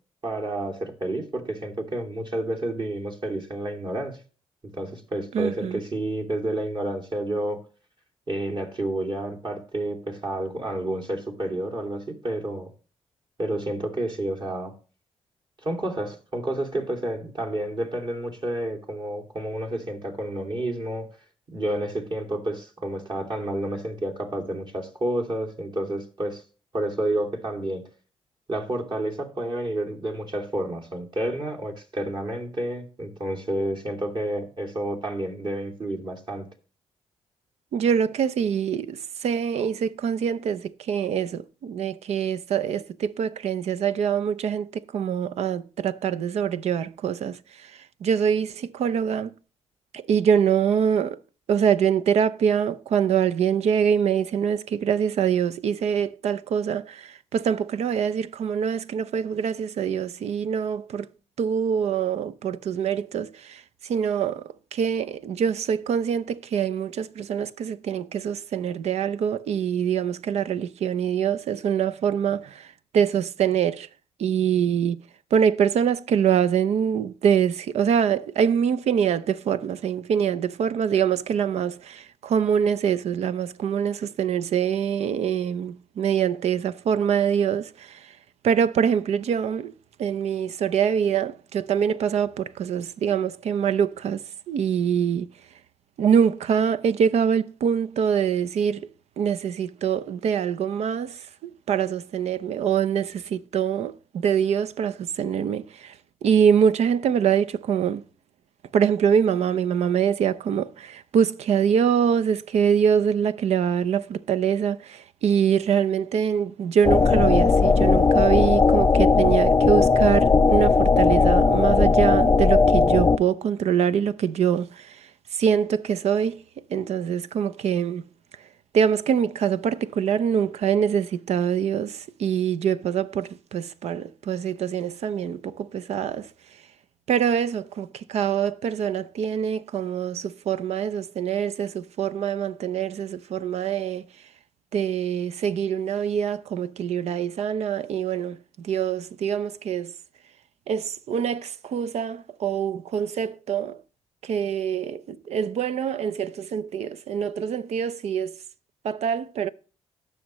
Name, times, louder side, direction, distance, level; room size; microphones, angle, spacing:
voice 1, 0.2-4.2 4.7-7.6 8.3-12.7 13.4-14.7 15.6-21.1 21.5-26.4 26.7-27.8 28.5-36.5, right 1 dB, 45° right, 2.6 m, -30 dB
voice 2, 5.3-5.8 37.7-44.7 44.9-49.3 49.9-51.2 51.5-61.1 61.4-73.9 74.2-75.0 75.3-88.2 88.4-89.7 90.0-95.3 96.0-98.9 99.2-108.0 108.7-126.4 126.7-128.1 128.7-136.3 137.1-144.1 144.7-149.9 150.7-153.8 154.2-158.4 158.8-159.5, right 8 dB, 70° right, 0.6 m, -24 dB
sound 1, 116.8-123.2, left 4 dB, 30° left, 0.6 m, -18 dB
17.5 x 6.4 x 3.1 m
cardioid pair, 70°, 12 cm